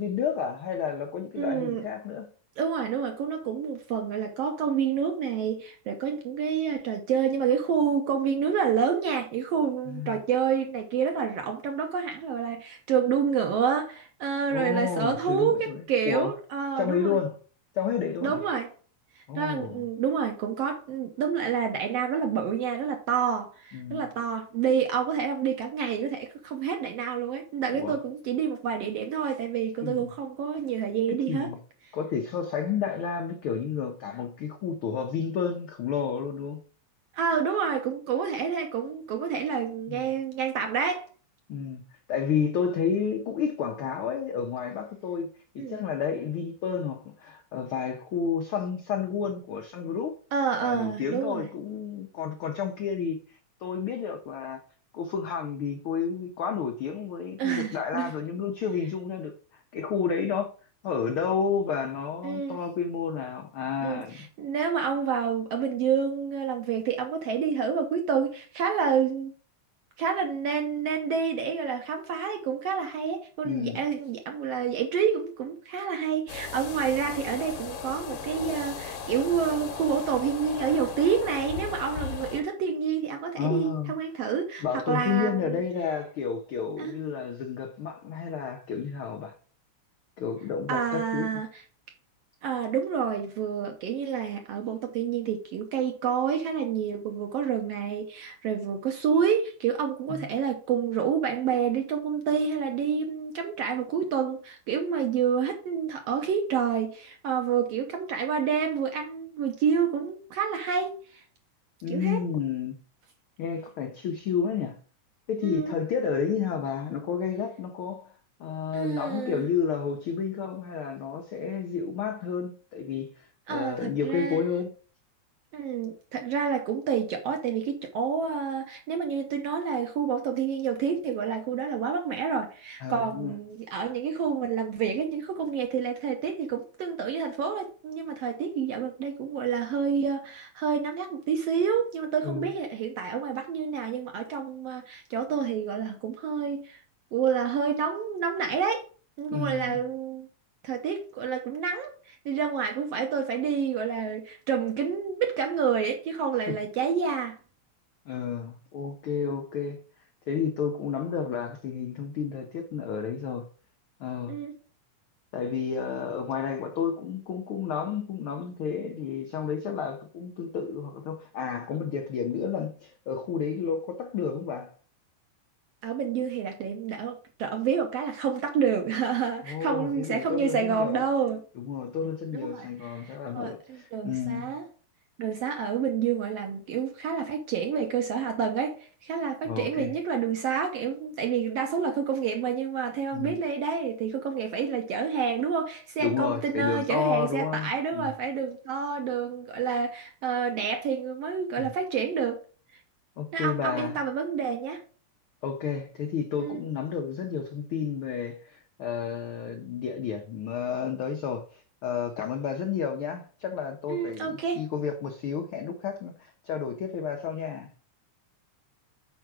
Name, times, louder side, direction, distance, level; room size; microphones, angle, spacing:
voice 1, 0.0-2.3 9.9-10.2 14.5-16.3 16.8-17.4 17.7-18.4 19.3-19.8 23.7-24.1 27.7-28.0 29.8-30.1 31.1-31.6 31.9-36.6 39.9-40.1 41.5-41.8 42.1-50.1 50.6-54.6 54.9-60.5 60.8-64.3 73.4-73.8 83.4-83.9 84.6-89.4 90.2-91.4 100.1-100.3 111.8-112.8 113.4-114.8 115.3-118.1 118.4-124.7 132.8-133.4 142.2-142.5 149.3-149.8 156.5-156.6 158.1-159.8 160.3-163.5 164.0-164.4 165.3-174.7 179.4-181.0 181.6-184.5 189.4-189.9 193.1-193.4 196.0-198.1 201.6-201.7 203.2-204.0 205.4-217.7, left 7 dB, 90° left, 1.1 m, -31 dB
voice 2, 1.4-1.8 2.6-17.2 18.2-18.7 19.3-31.5 37.1-41.1 45.6-45.8 50.3-51.5 57.4-58.1 62.2-62.6 63.8-69.3 70.0-85.6 86.8-86.9 90.7-91.5 92.4-111.2 111.9-112.2 115.4-115.7 118.7-119.4 123.5-124.4 125.5-146.8 147.1-148.9 149.2-150.3 150.6-157.4 164.3-164.5 175.8-181.4 182.4-183.1 183.3-184.6 185.2-202.4 203.3-204.8 206.4-206.6 213.9-214.6, right 7 dB, 70° right, 1.6 m, -28 dB
sound 1, 76.3-82.4, left 6 dB, 60° left, 1.6 m, -37 dB
6.2 x 4.6 x 6.1 m
omnidirectional pair, 3.4 m